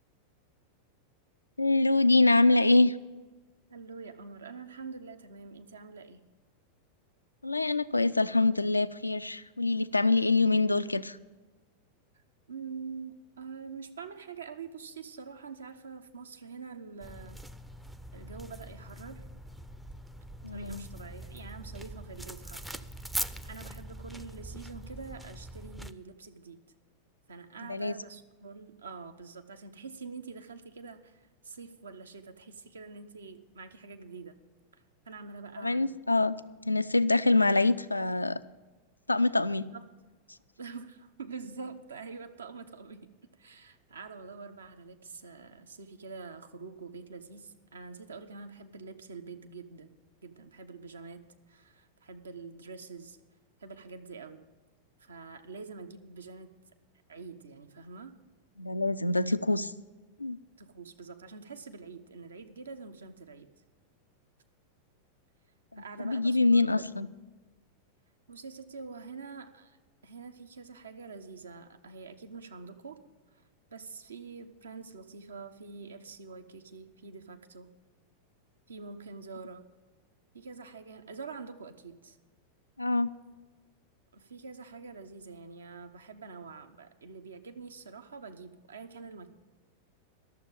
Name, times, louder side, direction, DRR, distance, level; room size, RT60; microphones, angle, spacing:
voice 1, 1.6-3.0 7.4-11.2 20.4-20.9 27.6-27.9 35.6-36.4 36.6-38.4 39.1-39.6 58.6-59.7 60.2-60.4 65.7-67.1 82.8-83.1, left 2 dB, 85° left, 12 dB, 0.4 m, -25 dB
voice 2, 3.7-6.2 12.1-12.2 12.5-17.4 18.1-19.3 20.5-26.6 27.3-34.4 34.7-35.9 39.5-39.8 40.6-43.1 43.4-49.9 50.2-53.2 53.6-54.5 55.0-56.5 57.1-58.2 60.6-63.5 65.8-67.1 68.3-69.8 70.0-73.0 73.3-77.7 78.7-79.6 80.3-82.2 84.1-89.3, right 4 dB, 70° right, 7 dB, 0.8 m, -45 dB
sound 1, 17.0-25.9, right 1 dB, 5° right, 0.5 m, -42 dB
12.0 x 7.3 x 8.7 m, 1.3 s
figure-of-eight pair, 90°, 0 cm